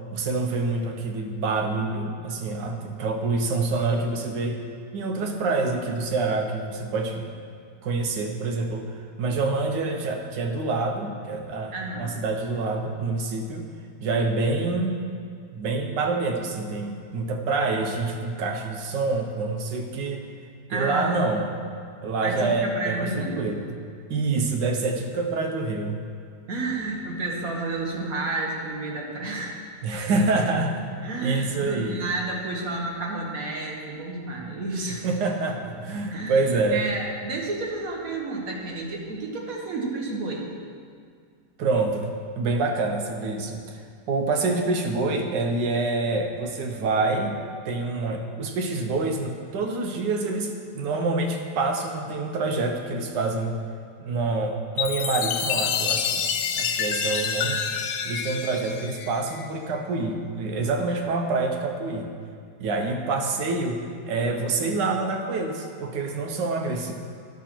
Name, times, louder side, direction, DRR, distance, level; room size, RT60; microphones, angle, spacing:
voice 1, 0.1-4.6 4.9-7.3 7.8-8.9 9.2-13.7 14.0-15.0 15.5-20.2 20.7-21.5 22.0-23.7 24.1-26.0 29.8-30.8 31.2-32.0 35.0-36.8 41.6-42.1 42.4-43.8 44.1-47.4 47.6-53.5 54.0-56.2 56.5-57.6 58.0-62.1 62.6-63.8 64.1-66.9, right 3 dB, 85° right, 4 dB, 1.5 m, -26 dB
voice 2, 11.7-12.1 20.7-21.3 22.2-23.6 26.5-29.6 31.0-35.0 36.1-40.5, right 2 dB, 55° right, -1 dB, 1.6 m, -31 dB
Chime, 54.8-59.5, left 7 dB, 80° left, 1.2 m, -27 dB
11.0 x 6.0 x 4.4 m, 2.1 s
omnidirectional pair, 1.9 m